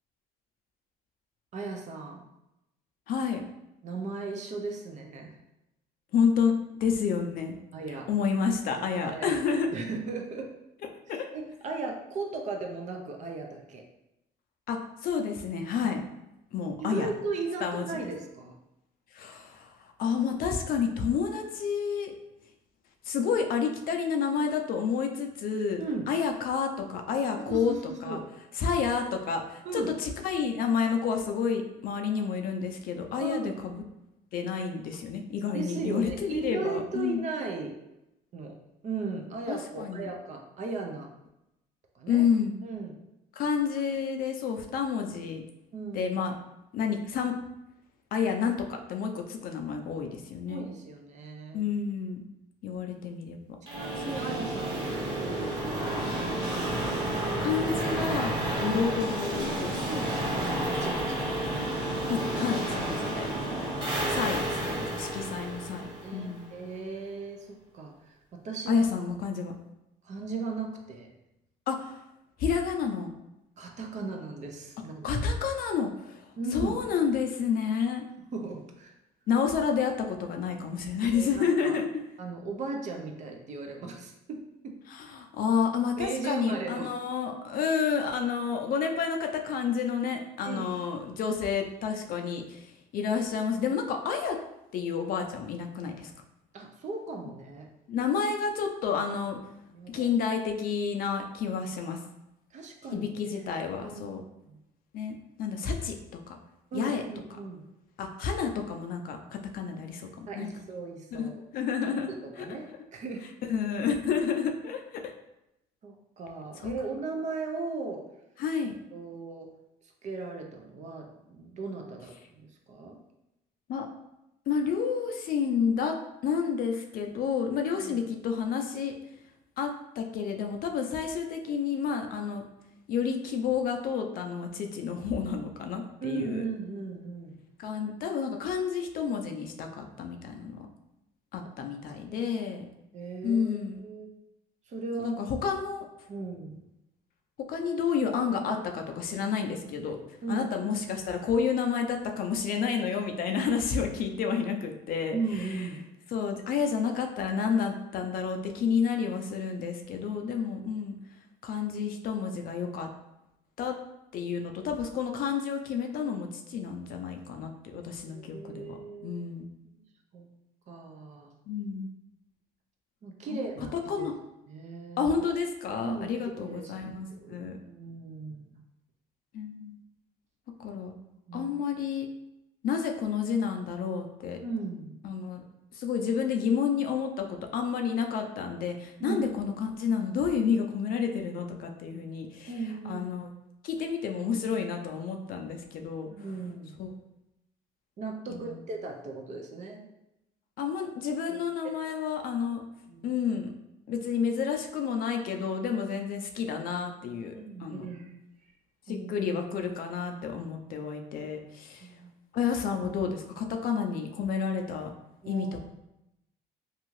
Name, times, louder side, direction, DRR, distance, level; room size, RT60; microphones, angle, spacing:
voice 1, 1.5-2.2 3.8-5.4 7.7-8.1 8.9-9.4 9.7-10.5 11.1-13.8 16.8-18.6 25.8-26.1 27.5-28.2 29.6-29.9 33.2-33.6 35.5-37.7 38.3-38.6 38.8-41.1 41.9-42.3 42.6-42.9 45.7-46.1 50.5-51.7 53.6-56.7 58.6-58.8 59.8-61.4 63.4-64.1 64.6-65.4 66.0-68.8 70.0-71.1 73.6-75.1 76.4-76.7 78.3-79.0 81.0-81.8 82.2-84.8 86.0-86.9 90.4-90.7 96.5-97.7 99.7-100.1 102.5-103.1 103.8-104.6 106.7-107.6 110.3-111.4 112.1-113.2 115.8-118.1 118.6-119.5 120.0-123.0 127.8-128.0 136.0-137.4 142.1-142.3 142.9-144.1 144.7-145.2 146.1-146.6 150.2-150.5 155.1-155.8 168.1-169.3 169.6-169.8 170.1-170.3 170.7-171.3 173.0-174.1 174.5-175.1 175.8-176.7 177.1-178.6 181.3-181.5 184.4-184.9 189.0-189.2 192.5-193.1 196.1-196.8 198.0-199.9 201.3-201.4 201.6-201.9 202.9-203.1 207.3-208.2 208.9-209.1 211.2-211.3 211.8-212.1 215.2-215.6, right 3 dB, 45° right, 2 dB, 0.5 m, -37 dB
voice 2, 3.1-3.5 6.1-6.5 6.8-7.5 8.1-9.7 11.1-11.3 14.7-16.0 16.5-17.1 17.6-17.9 19.1-22.1 23.0-25.8 26.1-27.7 28.0-28.2 28.6-33.8 34.3-37.2 39.5-40.1 42.1-42.6 43.4-45.4 45.9-46.3 46.7-47.3 48.1-50.7 51.5-52.2 52.6-53.4 54.1-54.4 57.4-58.3 58.6-59.8 62.1-63.3 64.1-66.5 68.7-69.5 71.7-72.0 72.4-73.1 75.0-78.1 79.3-81.9 84.9-94.4 94.7-96.1 97.9-99.4 99.9-102.0 102.9-104.2 104.9-105.9 106.3-106.4 106.7-107.0 108.0-110.5 111.1-112.1 113.5-115.1 116.6-116.7 118.4-118.7 123.7-123.9 124.5-126.0 126.2-129.0 129.6-132.4 132.9-136.4 137.6-140.7 141.3-142.7 143.2-143.7 145.0-145.9 147.5-155.7 156.1-160.9 161.4-162.9 163.6-163.7 164.1-168.8 169.0-169.4 171.5-171.9 173.3-173.4 173.7-174.1 175.0-177.6 179.3-179.8 180.6-180.9 181.3-182.1 182.6-184.4 185.0-185.4 185.7-187.3 187.5-192.5 192.8-193.3 193.6-196.1 196.8-196.9 198.3-198.6 200.6-202.6 203.0-203.5 203.9-207.3 207.6-207.9 208.9-211.9 212.3-214.9 215.3-215.6, left 6 dB, 60° left, 4 dB, 0.4 m, -30 dB
sound 1, 53.7-66.5, right 1 dB, 25° right, 1.2 m, -31 dB
2.7 x 2.4 x 3.0 m, 0.88 s
cardioid pair, 110°, 17 cm